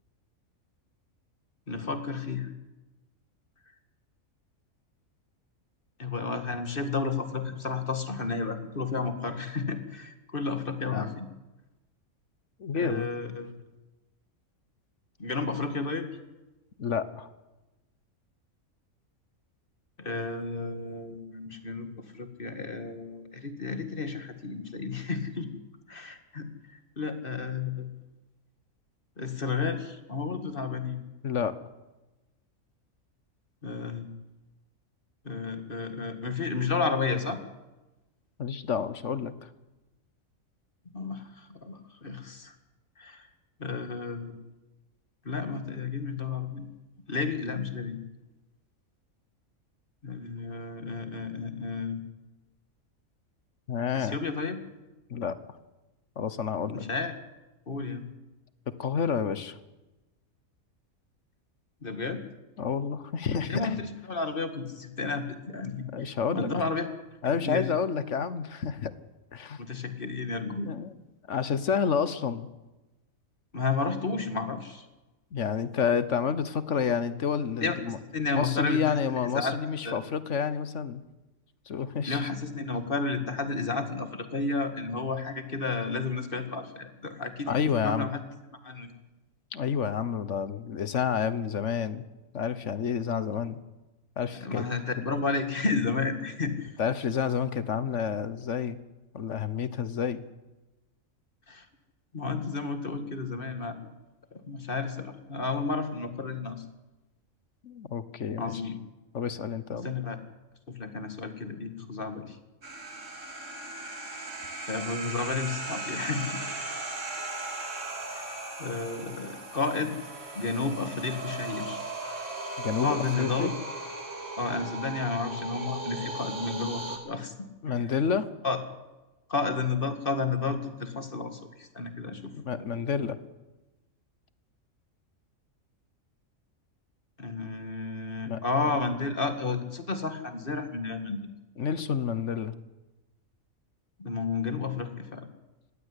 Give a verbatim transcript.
نفكر فيها. هو هو انا مش شايف دولة في افريقيا بصراحة تصلح ان هي يبقى بطولة فيها مقر. كل افريقيا نعم. وحشين. غيره. أه... جنوب افريقيا طيب. لا. أه... مش جنوب افريقيا. أه... قالت قالت لي يا شحاتين مش لاقي. لا. أه... السنغال. هو برضه تعبانين. لا. أه... أه... أه... أه... مفيش، مش دولة عربية صح؟ ماليش دعوة، مش هقول لك. آه، خلاص اخس. أه... لا ما ت- اكيد مش دولة عربية. ليبي، لا مش ليبي. أه... أه... أه... أه... آه. اثيوبيا طيب. لا. خلاص أنا هقول مش لك. عارف. قول يعني. القاهرة يا باشا. ده بجد. اه والله. مش ليه ما قلتليش الدول العربية وكنت سبتنا بت- يعني. مش ما هقول الدول لك. العربية أنا مش عايز كتير. أقول لك يا عم. متشكرين يا رجولة. عشان سهلة أصلا. ما ما رحتوش ما اعرفش. يعني أنت أنت عمال بتفكر، يعني الدول ليه محسسني ان مصر مقر دي، يعني الاتحاد مصر دي مش في الاذاعات. أفريقيا يعني مثلا. ليه مش. محسسني ان مقر الاتحاد الاذاعات الافريقيه ان هو حاجه كده لازم الناس كلها تبقى عارفاها، ده اكيد أيوة يا مهما عم. حد سمع عنه. أيوة يا عم، ده الإذاعة يا ابني زمان. عارف يعني إيه الإذاعة زمان؟ عارف ما كانت. انت برافو عليك. زمان. أنت عارف الإذاعة زمان كانت عاملة إزاي؟ ولا أهميتها إزاي؟ ما هو انت زي ما قلت قول كده زمان ما. مش عارف صراحه، أنا اول مره اعرف ان المقر هنا اصلا. أوكي ماشي. عظيم. طب اسأل أنت يلا. استنى بقى اشوف لك انا سؤال كده ايه خزعبلي. هو خزعبلي مش صعب يعني. آه، قائد جنوب افريقيا الشهير جنوب قاد النضال. أفريقيا. اه انا صدقني انا ما اعرفش ان هم اللي في قائد من جنوب افريقيا اصلا. مانديلا. قائد قائد النضال قاد النضال ضد الفصل العنصري. استنى كده اشوف. م- مانديلا. اه, م- آه مانديلا. اه هو تصدق صح، انا ازاي راح من مانديلا. نيلسون مانديلا. ده ما هو من جنوب افريقيا فعلا.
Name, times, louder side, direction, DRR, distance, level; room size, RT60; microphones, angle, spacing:
voice 1, 1.7-2.5 6.0-11.3 12.7-13.5 15.2-16.1 20.0-25.5 25.9-27.9 29.2-31.0 33.6-34.1 35.2-37.4 40.9-42.6 43.0-43.3 43.6-44.3 45.3-46.7 47.1-48.0 50.0-52.0 53.9-54.6 56.7-57.1 57.7-58.1 61.8-62.2 63.5-66.9 67.4-67.6 69.6-70.8 73.5-74.9 77.6-79.0 79.3-79.5 79.8-80.0 82.0-88.2 88.6-89.0 94.3-96.7 101.5-101.7 102.1-103.8 104.3-106.6 108.4-108.8 109.8-110.2 110.7-112.4 114.7-116.8 118.1-120.0 120.3-121.8 122.8-123.5 124.4-127.3 127.7-127.8 128.4-128.6 129.3-132.3 132.6-132.7 137.2-141.2 144.0-145.3, left 4 dB, 40° left, 9 dB, 2.0 m, -32 dB
voice 2, 12.6-13.1 16.8-17.3 31.2-31.6 38.4-39.5 53.7-54.2 55.1-55.4 56.2-56.9 58.8-59.6 62.6-63.8 65.9-66.5 67.2-68.9 69.3-69.6 70.6-70.9 71.3-72.5 75.3-78.0 78.3-81.0 81.7-82.3 87.5-88.1 89.5-92.1 92.3-93.6 94.2-94.7 95.0-95.1 96.8-98.8 99.1-100.2 107.6-108.6 109.1-109.9 122.6-123.5 127.6-128.3 132.3-133.2 138.3-138.4 141.6-142.5, left 7 dB, 60° left, 15 dB, 1.3 m, -29 dB
sound 1, 112.6-127.0, right 2 dB, 60° right, 3.3 m, -37 dB
20.0 x 16.0 x 9.8 m, 1.1 s
omnidirectional pair, 1.4 m